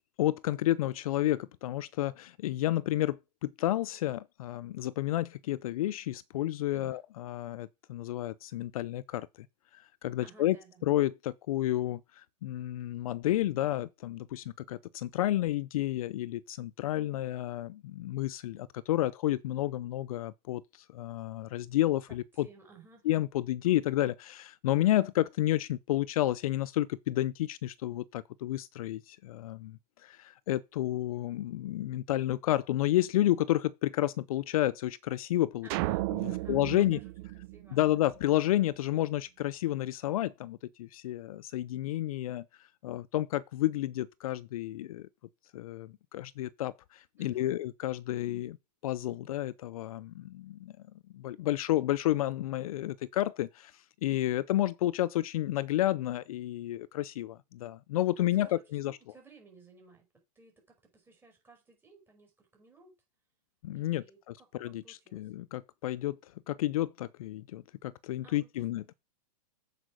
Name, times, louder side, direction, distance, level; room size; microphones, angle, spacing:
voice 1, 0.2-9.3 9.7-10.6 10.8-20.6 20.9-22.5 23.0-35.7 36.2-37.0 37.7-42.4 42.8-45.1 45.5-48.6 48.8-50.7 51.1-53.7 54.0-58.9 63.6-66.2 66.5-68.9, left 14 dB, 60° left, 0.6 m, -31 dB
voice 2, 6.7-7.0 10.2-10.9 22.1-23.0 35.6-38.1 47.2-47.6 58.2-60.1 60.3-62.9 63.7-65.3 68.2-68.7, right 3 dB, 10° right, 5.0 m, -56 dB
sound 1, 35.7-38.2, right 19 dB, 35° right, 0.4 m, -34 dB
8.1 x 5.0 x 6.3 m
hypercardioid pair, 145°, 21 cm